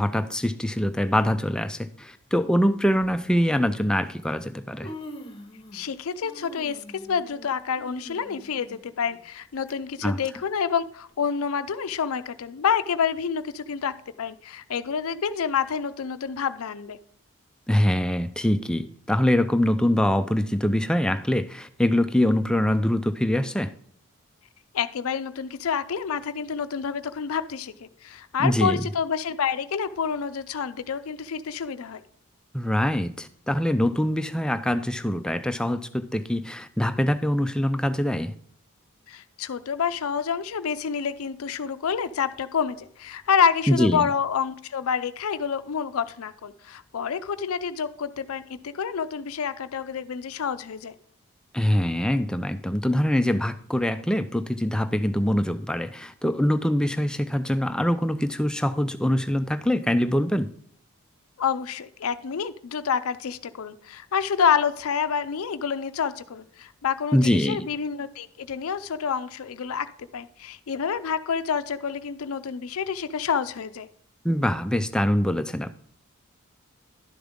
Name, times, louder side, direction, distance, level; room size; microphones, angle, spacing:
voice 1, 0.0-4.9 10.0-10.2 17.7-23.7 28.4-28.8 32.5-38.3 43.7-44.1 51.5-60.5 67.1-67.6 74.2-75.7, equal, 5° left, 0.4 m, -24 dB
Human voice, 1.0-1.2 2.2-2.3 2.9-3.1 4.1-4.2 4.5-5.9 6.2-9.7 10.1-10.2 11.1-11.2, left 1 dB, 25° left, 0.9 m, -44 dB
voice 2, 5.7-6.8 7.0-17.0 24.7-32.0 39.1-50.9 61.4-69.9 70.1-73.9, left 6 dB, 90° left, 0.5 m, -28 dB
11.5 x 7.0 x 3.7 m
head